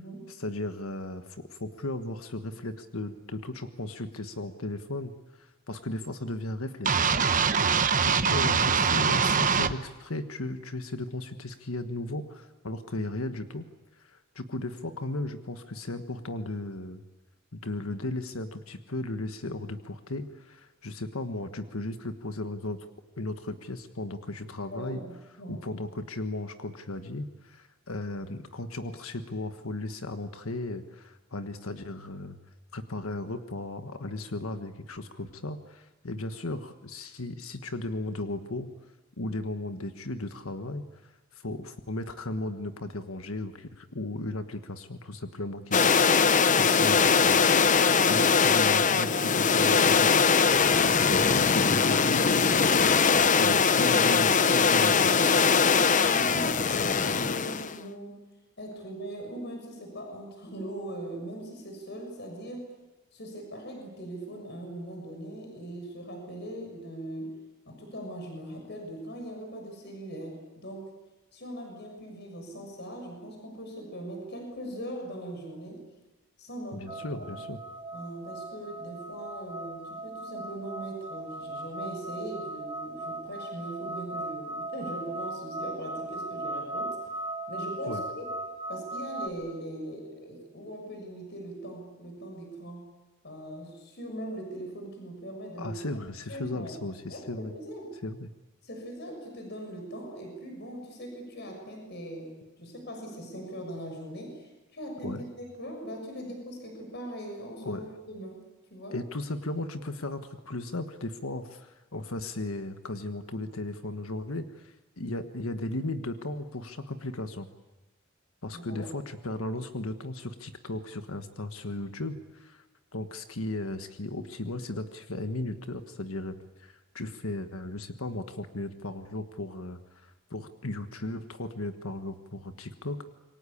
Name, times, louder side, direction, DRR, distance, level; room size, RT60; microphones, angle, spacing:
voice 1, 0.3-7.1 7.7-17.0 17.5-22.9 23.2-25.0 25.5-32.4 32.7-38.7 39.2-47.5 47.8-50.3 51.1-52.9 53.3-55.1 76.7-77.6 87.9-88.0 95.6-97.5 98.0-98.3 105.0-105.2 107.6-107.8 108.9-117.5 118.4-122.6 122.9-133.0, left 2 dB, 85° left, 8 dB, 1.5 m, -36 dB
sound 1, 6.9-9.7, right 6 dB, 40° right, 1.0 m, -23 dB
voice 2, 24.7-25.6 55.4-58.2 58.6-62.7 63.1-67.3 67.6-70.9 71.3-75.8 76.4-77.3 77.9-87.0 87.5-88.3 88.7-92.8 93.2-95.8 96.3-96.8 97.1-97.9 98.6-102.3 102.6-108.4 108.7-109.0 118.5-118.9, right 1 dB, 55° left, 3 dB, 6.6 m, -40 dB
sound 2, 45.7-57.7, left 5 dB, 35° left, 0.8 m, -22 dB
sound 3, 76.9-89.3, right 2 dB, 25° right, 2.6 m, -38 dB
27.5 x 23.5 x 8.6 m, 1.1 s
head